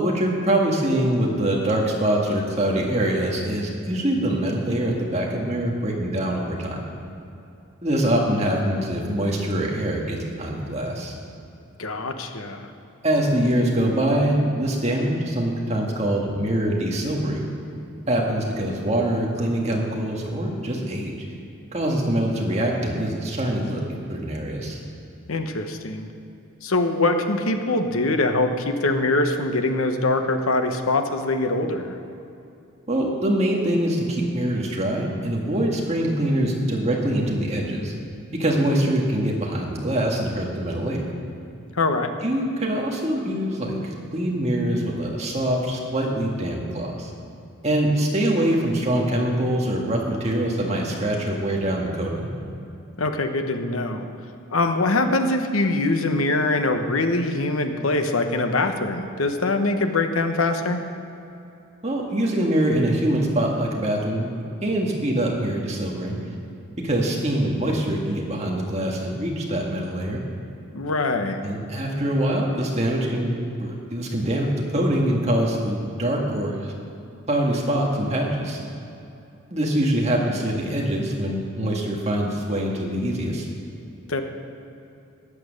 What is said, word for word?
What you're probably seeing with the dark spots or cloudy areas is usually the metal layer at the back of the mirror breaking down over time. This often happens if moisture or air gets behind the glass. Gotcha. As the years go by, this damage, sometimes called mirror desilvering, happens because water, cleaning chemicals, or just age causes the metal to react and lose its shiny look in certain areas. Interesting. So, what can people do to help keep their mirrors from getting those dark or cloudy spots as they get older? Well, the main thing is to keep mirrors dry and avoid spraying cleaners directly into the edges, because moisture can get behind the glass and hurt the metal layer. All right. You can also use like clean mirrors with a soft, slightly damp gloss. And stay away from strong chemicals or rough materials that might scratch or wear down the coating. Okay, good to know. Um, what happens if you use a mirror in a really humid place, like in a bathroom? Does that make it break down faster? Well, using a mirror in a humid spot like a bathroom can speed up mirror desilvering because steam and moisture can get behind the glass and reach that metal layer. Right. And after a while, this damage can, this can damage the coating and cause some dark or cloudy spots and patches. This usually happens near the edges when moisture finds its way into the easiest. That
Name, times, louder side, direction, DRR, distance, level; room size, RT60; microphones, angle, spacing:
voice 1, 0.0-6.8 7.8-11.1 13.0-17.5 18.1-21.1 21.7-23.8 24.1-24.8 32.9-37.9 38.3-41.0 42.2-43.8 44.1-47.1 47.6-52.3 61.8-64.3 64.6-66.2 66.8-70.2 71.4-73.3 73.6-76.7 77.3-78.6 79.5-83.5, right 1 dB, 30° right, -1 dB, 1.8 m, -24 dB
voice 2, 11.8-12.7 25.3-26.1 26.6-32.0 41.8-42.1 53.0-54.1 54.5-60.8 70.7-71.4 84.1-84.2, left 2 dB, 90° left, 6 dB, 1.1 m, -23 dB
13.5 x 9.6 x 6.6 m, 2.7 s
head